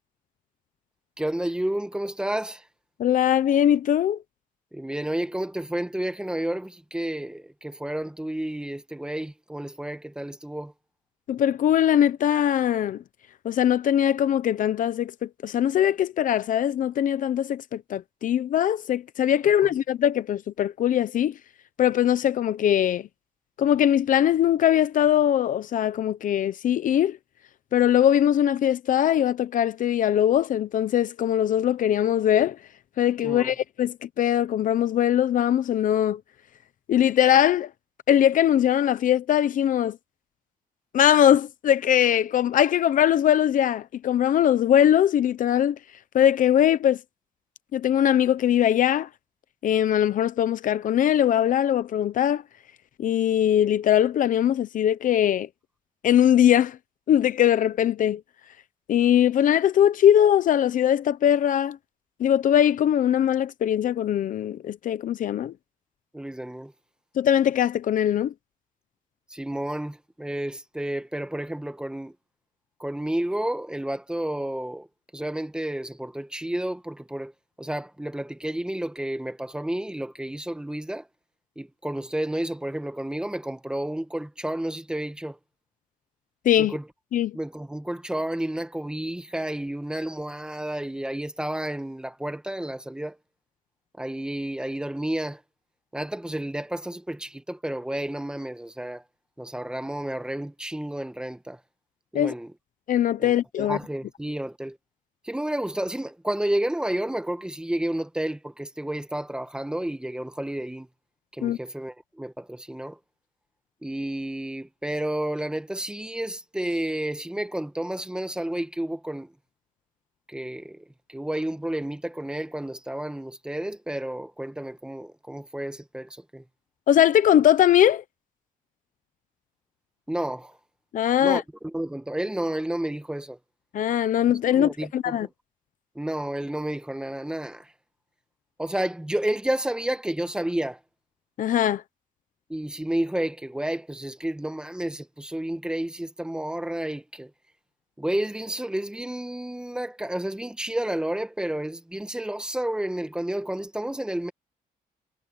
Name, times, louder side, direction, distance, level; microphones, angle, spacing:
voice 1, 1.2-2.6 4.7-10.7 33.2-33.5 66.1-66.7 69.3-72.1 72.8-74.9 75.1-77.3 77.6-81.0 81.6-85.4 86.6-86.8 87.3-93.2 94.0-95.4 95.9-99.0 99.4-101.6 102.1-102.5 103.2-104.8 105.2-110.9 111.3-113.0 113.8-119.3 120.3-126.4 130.1-130.5 131.2-133.4 134.5-135.3 135.9-137.7 138.6-140.8 142.5-147.3 148.0-154.3, right 1 dB, 5° right, 1.5 m, -31 dB
voice 2, 3.0-4.2 11.3-13.0 13.4-21.4 21.8-23.1 23.6-27.2 27.7-32.6 33.0-36.2 36.9-37.7 38.1-40.0 40.9-45.8 46.1-47.0 47.7-49.1 49.6-52.4 53.0-55.5 56.0-56.8 57.1-58.2 58.9-61.8 62.2-65.5 67.2-68.3 86.4-86.7 87.1-87.4 102.1-102.3 102.9-103.8 111.4-111.6 126.9-128.0 130.9-131.4 133.7-135.3 141.4-141.8, left 10 dB, 60° left, 0.8 m, -21 dB
cardioid pair, 125°, 15 cm